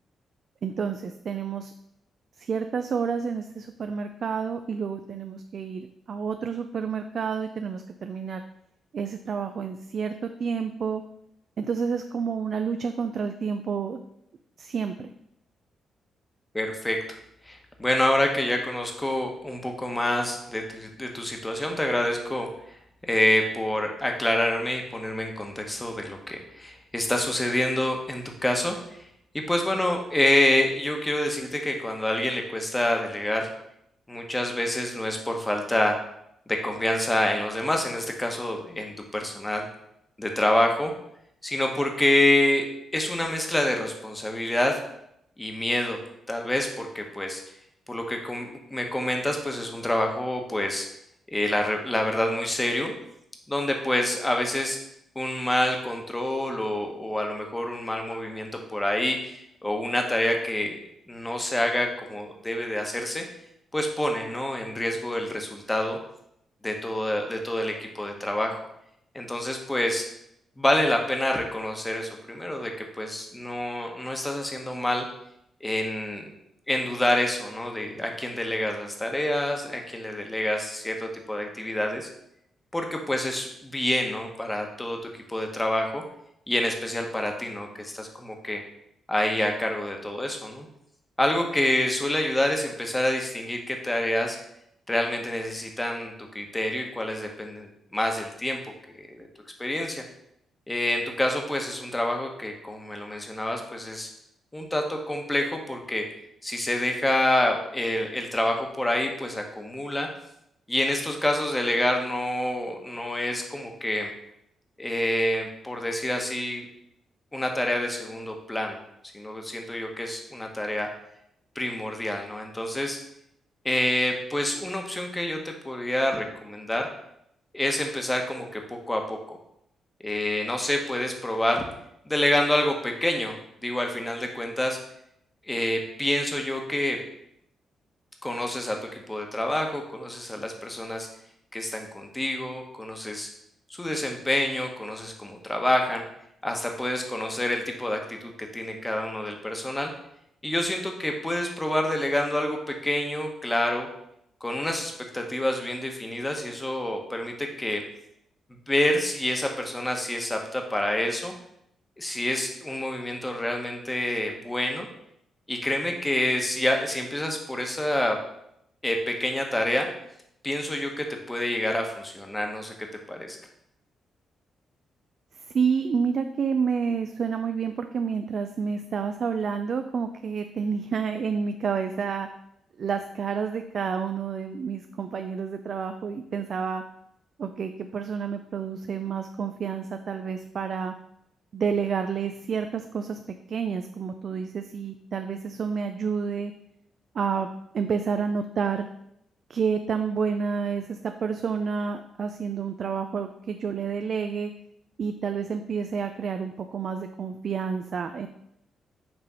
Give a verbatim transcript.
Entonces tenemos ciertas horas en este supermercado y luego tenemos que ir a otro supermercado y tenemos que terminar ese trabajo en cierto tiempo. Entonces es como una lucha contra el tiempo siempre. Perfecto. Bueno, ahora que ya conozco un poco más de tu, de tu situación, te agradezco eh, por aclararme y ponerme en contexto de lo que está sucediendo en tu caso. Y pues bueno, eh, yo quiero decirte que cuando a alguien le cuesta delegar, muchas veces no es por falta de confianza en los demás, en este caso en tu personal de trabajo, sino porque es una mezcla de responsabilidad y miedo, tal vez porque pues por lo que com- me comentas pues es un trabajo pues eh, la, re- la verdad muy serio, donde pues a veces un mal control o, o a lo mejor un mal movimiento por ahí o una tarea que no se haga como debe de hacerse, pues pone, ¿no?, en riesgo el resultado de todo, de todo el equipo de trabajo. Entonces pues vale la pena reconocer eso primero, de que pues no, no estás haciendo mal en, en dudar eso, ¿no? De a quién delegas las tareas, a quién le delegas cierto tipo de actividades, porque pues es bien, ¿no?, para todo tu equipo de trabajo y en especial para ti, ¿no?, que estás como que ahí a cargo de todo eso, ¿no? Algo que suele ayudar es empezar a distinguir qué tareas realmente necesitan tu criterio y cuáles dependen más del tiempo que de tu experiencia. Eh, en tu caso, pues es un trabajo que, como me lo mencionabas, pues es un tanto complejo porque si se deja el, el trabajo por ahí, pues acumula. Y en estos casos delegar no, no es como que, eh, por decir así, una tarea de segundo plano, sino siento yo que es una tarea primordial, ¿no? Entonces, eh, pues una opción que yo te podría recomendar es empezar como que poco a poco. Eh, no sé, puedes probar delegando algo pequeño. Digo, al final de cuentas, eh, pienso yo que conoces a tu equipo de trabajo, conoces a las personas que están contigo, conoces su desempeño, conoces cómo trabajan, hasta puedes conocer el tipo de actitud que tiene cada uno del personal. Y yo siento que puedes probar delegando algo pequeño, claro, con unas expectativas bien definidas, y eso permite que ver si esa persona sí es apta para eso, si es un movimiento realmente bueno. Y créeme que si, a- si empiezas por esa eh, pequeña tarea, pienso yo que te puede llegar a funcionar, no sé qué te parezca. Sí, mira que me suena muy bien porque mientras me estabas hablando, como que tenía en mi cabeza las caras de cada uno de mis compañeros de trabajo y pensaba, ok, ¿qué persona me produce más confianza tal vez para delegarle ciertas cosas pequeñas, como tú dices, y tal vez eso me ayude a empezar a notar qué tan buena es esta persona haciendo un trabajo que yo le delegue y tal vez empiece a crear un poco más de confianza. Eh,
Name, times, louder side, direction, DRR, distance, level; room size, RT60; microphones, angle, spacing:
voice 1, 0.6-1.7 2.4-8.4 8.9-10.1 10.4-11.0 11.6-14.0 14.6-15.1 175.5-182.3 182.8-186.8 187.4-190.9 191.5-193.2 193.5-196.5 197.1-197.5 197.7-198.9 199.5-204.5 205.0-208.3, right 6 dB, 55° right, 7 dB, 0.4 m, -29 dB
voice 2, 16.5-17.0 17.4-22.5 23.0-29.0 29.3-33.5 34.1-35.9 36.5-39.7 40.2-40.9 41.4-42.7 42.9-44.8 45.4-46.0 46.3-47.4 47.9-50.9 51.3-52.9 53.5-54.8 55.1-60.8 61.1-63.2 63.7-66.0 66.6-68.6 69.1-70.0 70.6-72.7 73.0-75.0 75.6-76.2 76.7-82.1 82.7-85.0 85.3-86.0 86.5-88.6 89.1-90.7 91.2-94.4 94.9-98.7 99.0-99.3 99.6-100.0 100.7-104.1 104.5-106.0 106.4-110.1 110.7-114.1 114.8-116.7 117.3-118.8 119.1-120.9 121.5-123.0 123.6-126.9 127.5-129.4 130.0-131.7 132.1-133.4 133.6-134.8 135.5-137.0 138.2-141.1 141.5-143.3 143.8-146.0 146.4-149.9 150.4-153.9 154.4-157.8 158.7-161.3 162.0-164.9 165.5-168.2 168.8-169.9 170.4-173.4, left 1 dB, 15° left, 3 dB, 1.1 m, -27 dB
6.0 x 3.3 x 5.5 m, 0.77 s
cardioid pair, 100°, 0 cm